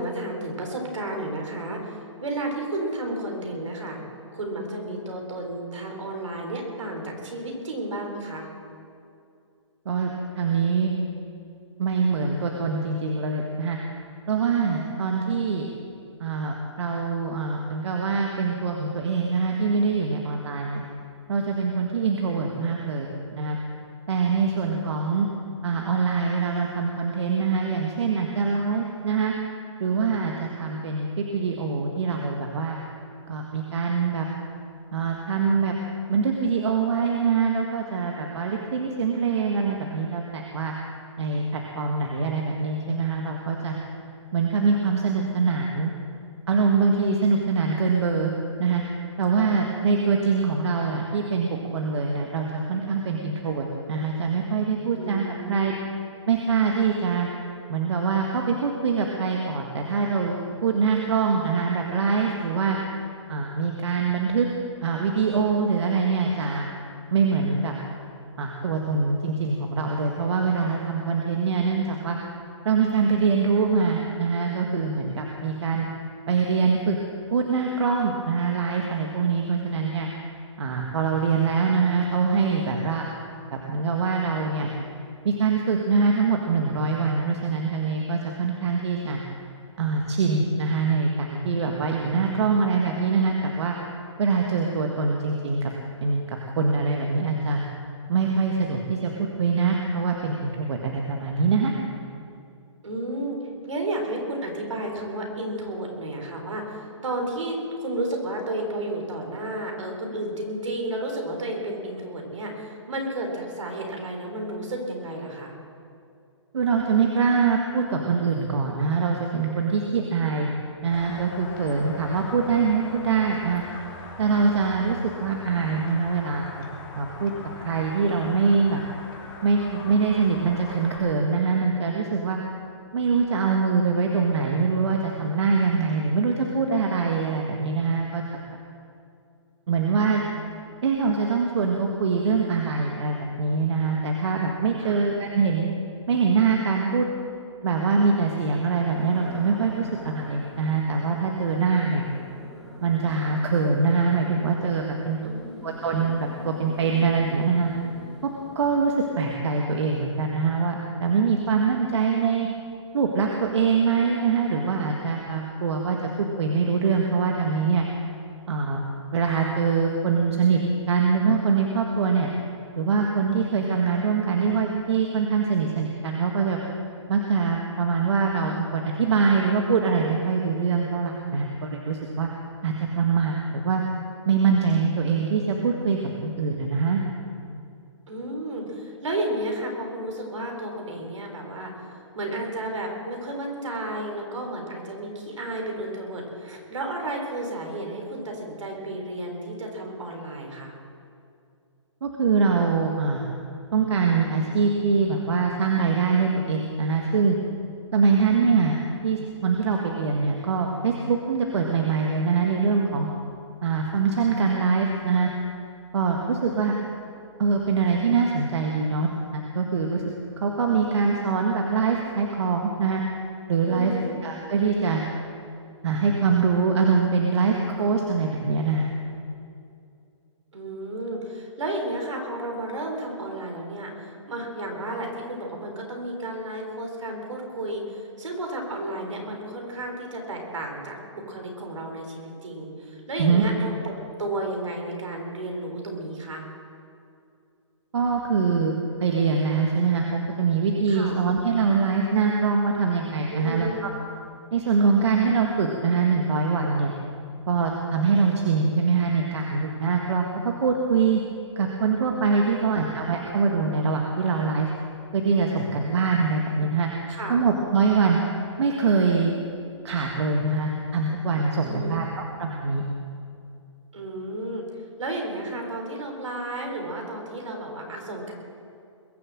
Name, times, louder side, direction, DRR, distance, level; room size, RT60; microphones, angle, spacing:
voice 1, 0.0-4.0 4.3-8.5 49.4-49.6 55.0-55.8 102.8-115.6 144.8-145.1 155.2-155.7 188.1-200.7 223.7-224.2 230.5-246.4 250.9-251.2 253.3-253.9 262.5-262.9 267.1-267.4 271.6-272.0 273.9-274.6 275.0-278.3, right 1 dB, 80° right, 1 dB, 4.2 m, -32 dB
voice 2, 10.4-10.9 11.8-13.8 14.3-15.7 16.2-20.8 21.3-23.6 24.1-25.3 25.6-29.3 29.8-32.8 33.3-34.3 34.9-35.7 36.1-40.7 41.2-43.8 44.3-45.9 46.5-48.3 48.6-48.8 49.2-55.2 55.5-55.7 56.3-57.3 57.7-62.8 63.3-64.5 64.8-66.7 67.1-67.7 68.4-72.2 72.6-75.9 76.3-77.0 77.3-80.1 80.6-83.0 83.5-84.7 85.2-89.2 89.8-93.8 94.2-95.7 96.0-96.2 96.6-97.6 98.1-101.7 116.5-120.5 120.8-123.6 124.2-126.5 127.0-127.3 127.6-128.8 129.4-132.4 132.9-138.2 139.7-140.2 140.8-145.7 146.1-147.1 147.6-152.0 152.8-155.2 155.6-157.7 158.2-162.5 162.9-167.8 168.5-168.8 169.1-170.6 170.9-172.3 172.8-176.6 177.1-182.3 182.6-183.8 184.3-187.0 202.0-203.2 203.7-207.3 207.9-208.8 209.0-213.1 213.6-215.3 215.9-216.7 217.4-220.0 220.4-223.0 223.5-223.9 224.2-225.0 225.8-228.9 243.2-243.4 247.9-248.7 249.0-253.9 254.5-256.9 257.5-261.2 261.5-264.7 265.1-266.9 267.3-268.2 268.6-269.3 269.8-272.8, right 5 dB, 65° right, 1 dB, 1.7 m, -23 dB
sound 1, 120.9-131.0, left 3 dB, 45° left, 3.0 m, -42 dB
sound 2, 148.9-159.1, equal, ahead, 3.6 m, -45 dB
21.5 x 7.9 x 7.8 m, 2.5 s
hypercardioid pair, 145°, 16 cm